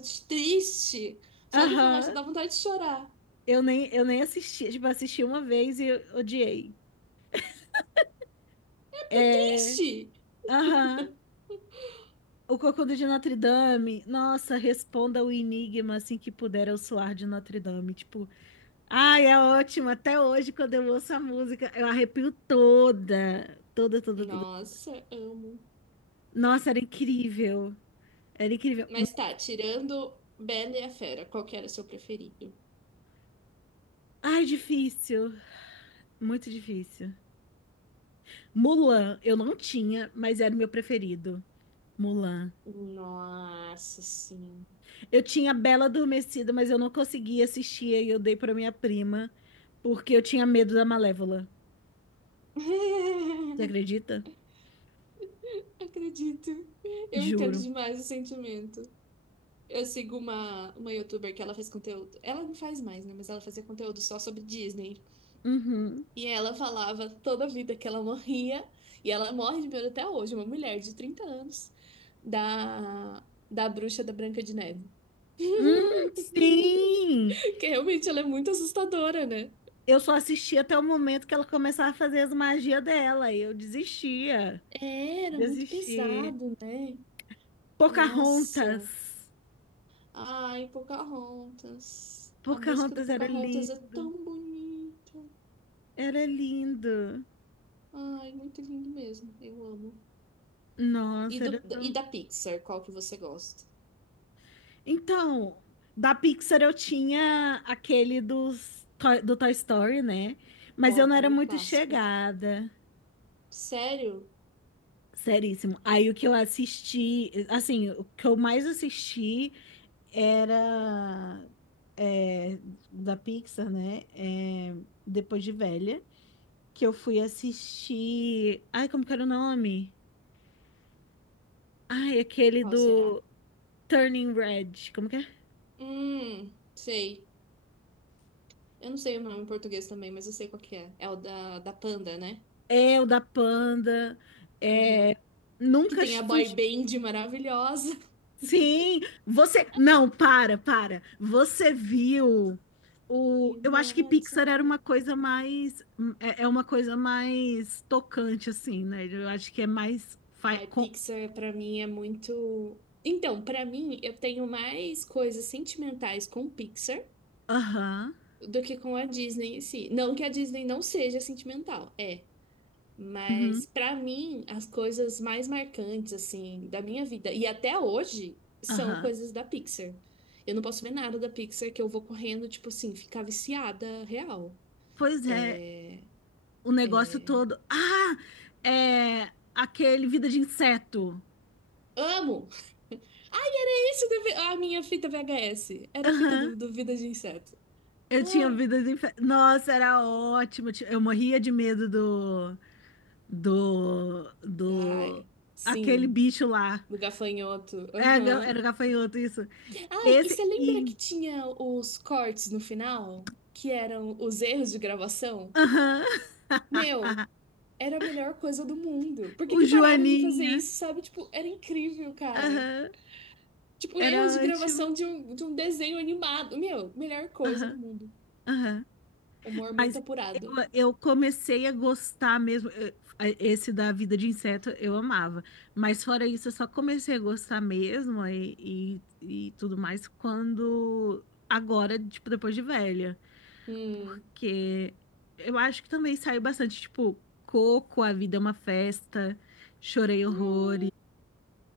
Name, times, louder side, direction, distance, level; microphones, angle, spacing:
voice 1, 0.0-3.1 8.9-10.1 10.4-11.1 11.5-12.1 24.2-25.6 26.4-26.5 28.9-32.5 42.7-44.6 52.6-53.7 54.2-54.3 55.2-58.9 59.7-65.0 66.2-73.2 73.5-74.9 75.4-77.0 77.3-79.6 84.7-87.0 87.9-88.9 90.1-95.3 97.9-100.0 101.3-103.5 110.9-112.0 113.5-114.3 132.6-133.1 135.8-137.2 138.8-142.4 144.7-145.1 145.9-148.1 148.4-148.5 153.4-154.1 154.4-154.6 160.4-167.1 168.4-172.2 173.0-178.4 178.6-180.0 180.5-184.6 185.3-186.1 186.8-187.4 192.0-197.4 198.2-198.6 204.7-205.2 205.6-206.1 206.9-208.5 209.7-215.6 216.7-217.2 217.8-222.7 223.1-223.3 223.8-228.1 229.4-230.6 243.7-244.2 250.3-250.9, right 2 dB, 30° right, 1.1 m, -34 dB
voice 2, 1.5-2.2 3.5-6.7 7.3-8.1 9.1-9.8 10.5-11.0 12.5-18.3 18.9-24.4 26.3-27.8 28.4-29.1 34.2-35.8 36.2-37.1 38.3-41.4 42.0-42.5 44.9-49.3 49.8-51.5 53.6-54.3 57.1-57.6 65.4-66.0 75.6-76.1 76.4-77.4 79.9-84.6 85.4-86.3 87.8-88.8 92.4-94.1 96.0-97.2 100.8-101.9 104.9-105.6 106.0-108.6 109.0-110.3 110.8-112.7 115.3-119.5 120.1-121.5 122.0-126.0 126.8-129.9 131.9-133.2 133.9-135.3 142.7-144.2 144.6-145.2 145.6-146.4 148.5-152.6 153.1-160.0 160.4-160.9 167.5-168.1 173.3-173.6 178.7-179.1 185.0-185.6 186.6-189.3 189.6-191.2 196.0-196.5 198.1-202.6 203.3-205.2 205.7-206.8 208.0-209.8 210.0-210.3 210.6-210.9 215.5-217.2 218.0-218.1 219.5-220.6 222.3-222.9 224.0-224.9 227.4-227.7 228.5-228.8 229.5-230.0 230.5-232.9 233.2-235.4 235.8-241.2 241.5-243.1 244.4-244.9 245.4-247.2 247.5-249.4 249.8-250.9, left 3 dB, 70° left, 1.1 m, -26 dB
head